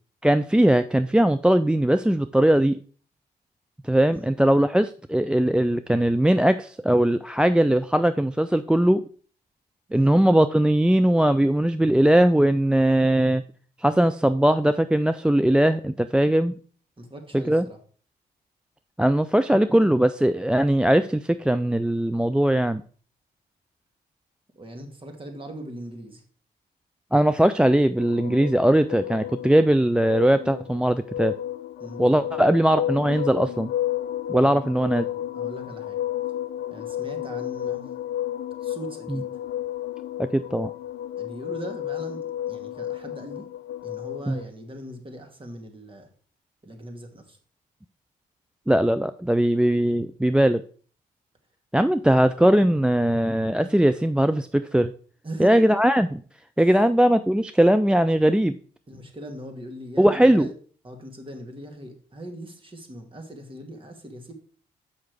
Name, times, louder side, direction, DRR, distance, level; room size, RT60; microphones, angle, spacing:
voice 1, 0.2-2.8 3.8-9.1 9.9-13.4 13.8-16.5 17.3-17.7 19.0-22.8 27.1-31.3 32.0-33.7 34.3-35.1 39.1-39.2 40.2-40.7 44.3-44.4 48.7-50.6 51.7-54.9 55.4-56.2 56.6-58.6 60.0-60.5, right 1 dB, 5° right, 11 dB, 0.3 m, -20 dB
voice 2, 17.0-17.8 24.5-26.2 31.8-32.5 34.4-36.0 36.7-37.9 38.6-39.3 41.2-43.5 43.8-46.1 46.6-47.4 55.2-55.7 56.6-56.9 58.9-60.5 60.8-64.3, right 1 dB, 25° right, 3 dB, 2.2 m, -40 dB
sound 1, 28.0-44.4, left 12 dB, 55° left, 0.4 m, -32 dB
6.5 x 5.7 x 4.7 m, 0.44 s
hypercardioid pair, 40°, 21 cm